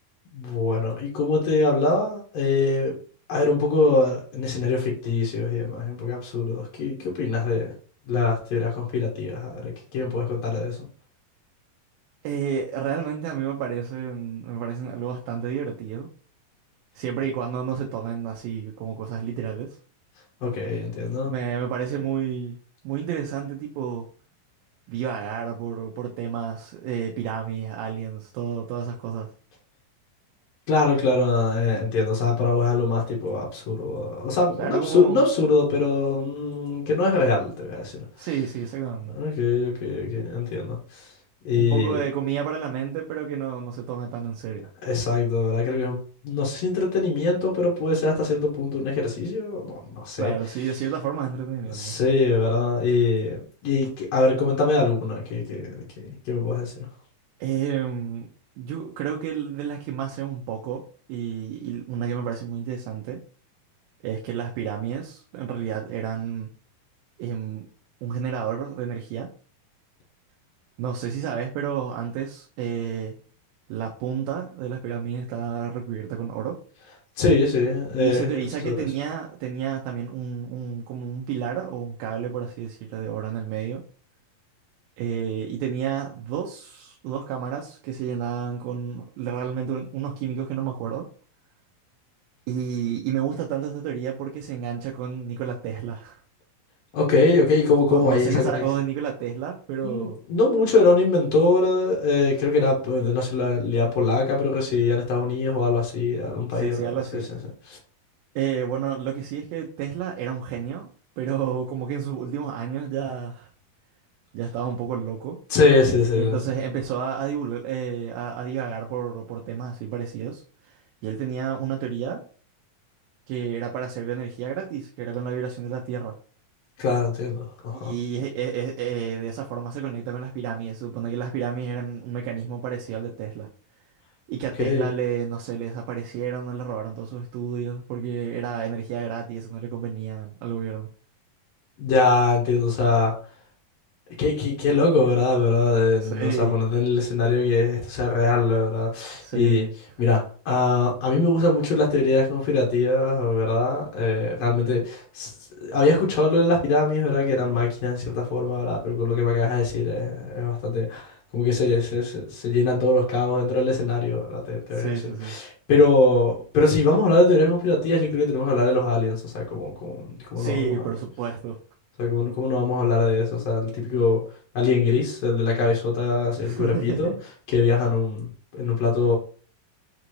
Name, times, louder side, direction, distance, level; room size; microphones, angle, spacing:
voice 1, 0.3-2.9 3.3-7.7 8.1-10.8 20.4-21.3 30.7-37.9 38.2-38.3 39.1-41.1 41.4-42.0 44.8-50.3 51.7-56.9 77.2-78.7 96.9-98.6 99.8-106.8 107.1-107.2 107.6-107.8 115.5-116.4 126.8-127.9 134.6-134.9 141.8-143.1 144.2-149.6 150.0-155.3 155.6-164.9 165.2-170.7 172.0-174.2 174.5-177.1 177.5-179.2, left 3 dB, 70° left, 1.5 m, -22 dB
voice 2, 12.2-16.1 17.0-19.8 21.3-22.6 22.8-24.1 24.9-29.3 34.6-35.3 38.2-39.2 41.6-44.7 50.2-52.0 57.4-58.3 58.6-63.2 64.0-66.5 67.2-67.7 68.0-69.3 70.8-73.2 73.7-76.6 78.0-83.8 85.0-91.1 92.5-96.2 97.9-100.2 106.5-107.3 108.4-110.9 111.2-113.5 114.3-115.4 116.2-122.2 123.3-126.2 127.7-133.5 134.3-140.9 146.0-146.6 149.2-149.7 154.4-154.9 164.7-165.4 170.4-171.6 176.4-177.2, right 8 dB, 85° right, 2.4 m, -30 dB
6.0 x 2.5 x 3.0 m
omnidirectional pair, 4.1 m